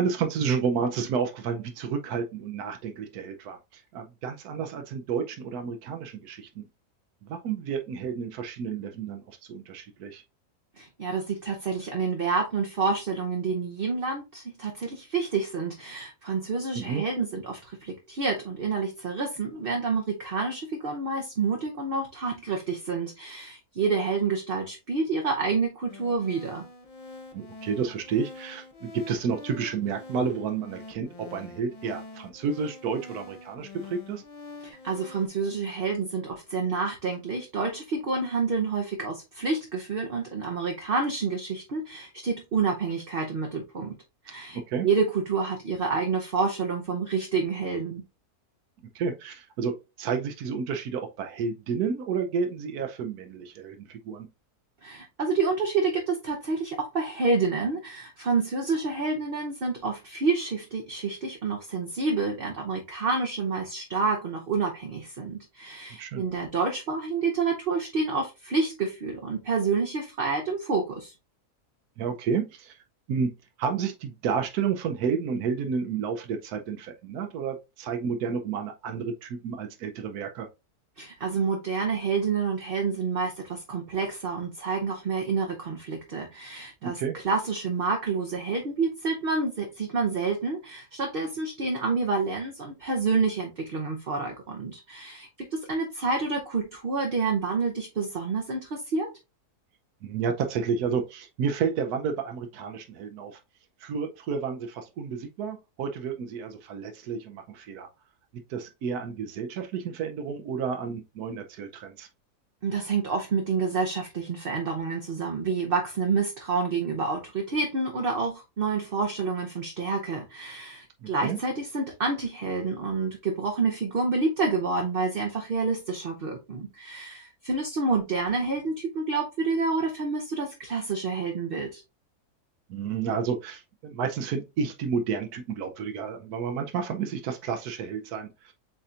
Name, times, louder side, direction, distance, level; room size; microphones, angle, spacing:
voice 1, 0.0-6.6 7.2-10.2 16.7-17.0 27.3-34.2 44.7-44.9 48.9-54.3 66.0-66.2 72.0-72.7 73.1-73.3 73.6-80.5 86.8-87.1 100.0-103.4 103.8-107.9 108.3-112.1 121.0-121.4 132.7-138.5, right 6 dB, 90° right, 1.2 m, -31 dB
voice 2, 10.8-26.6 34.6-43.9 44.2-48.0 54.8-71.1 81.0-87.0 87.2-99.1 112.6-131.8, right 4 dB, 45° right, 0.8 m, -28 dB
sound 1, 25.9-35.3, left 2 dB, 40° left, 0.5 m, -45 dB
7.5 x 2.8 x 2.4 m
omnidirectional pair, 1.6 m